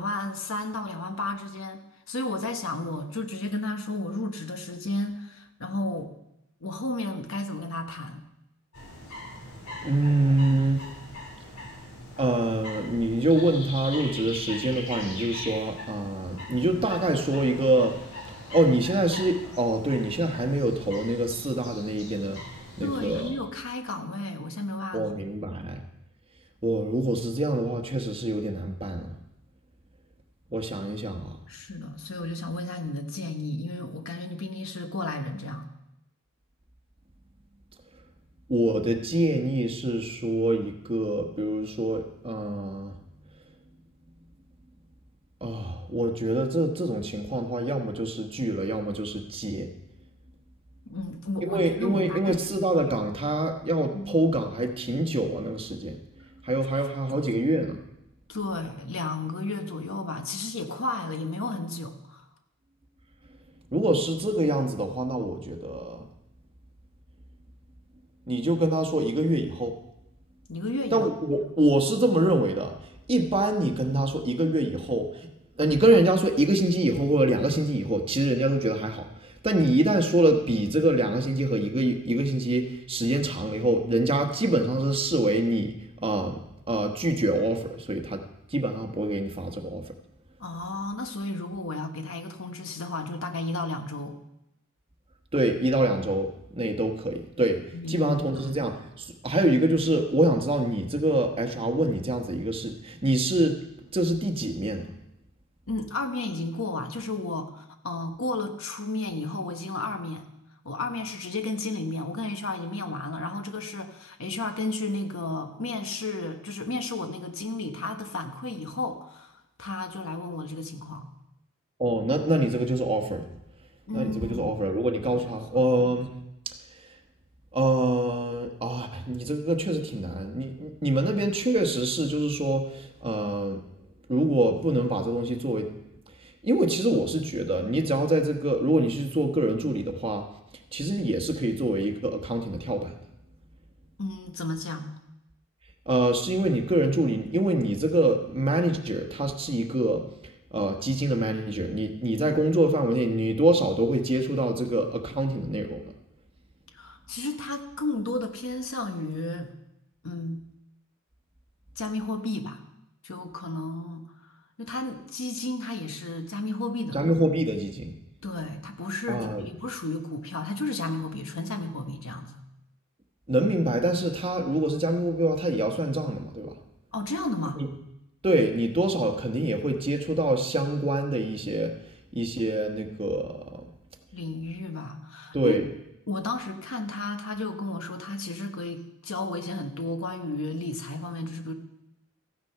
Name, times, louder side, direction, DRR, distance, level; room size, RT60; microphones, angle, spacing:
voice 1, 0.0-6.1 6.6-8.2 22.8-25.2 31.5-35.7 50.9-52.7 53.9-54.2 57.1-57.3 58.3-62.2 70.5-71.1 90.4-94.2 97.7-98.5 105.7-110.3 110.6-119.3 119.6-121.1 123.9-124.6 125.1-125.6 144.0-145.0 156.7-159.5 160.0-160.4 161.8-162.6 163.0-167.0 168.2-172.4 176.9-177.6 184.1-185.6 186.1-191.5, left 2 dB, 65° left, 6 dB, 1.1 m, -33 dB
sound 1, 8.7-23.3, left 1 dB, 85° left, 3.5 m, -40 dB
voice 2, 9.8-10.9 12.2-18.0 18.5-22.4 22.8-23.3 24.9-25.8 26.6-29.2 30.5-31.4 38.5-42.9 45.4-49.7 51.4-56.0 56.4-57.8 63.7-66.1 68.3-69.8 70.9-72.7 73.1-75.3 75.6-85.7 86.0-86.4 86.7-88.2 88.5-89.9 95.3-96.3 96.6-103.6 103.9-104.9 121.8-123.3 123.9-126.1 126.5-126.6 127.5-133.6 134.1-135.7 136.4-140.3 140.7-142.9 145.9-150.0 150.5-155.9 166.9-167.9 169.1-169.5 173.3-176.5 177.6-177.7 178.2-181.7 182.1-183.7 185.3-185.7, right 1 dB, 25° right, 4 dB, 1.1 m, -25 dB
14.5 x 9.6 x 5.7 m, 0.84 s
head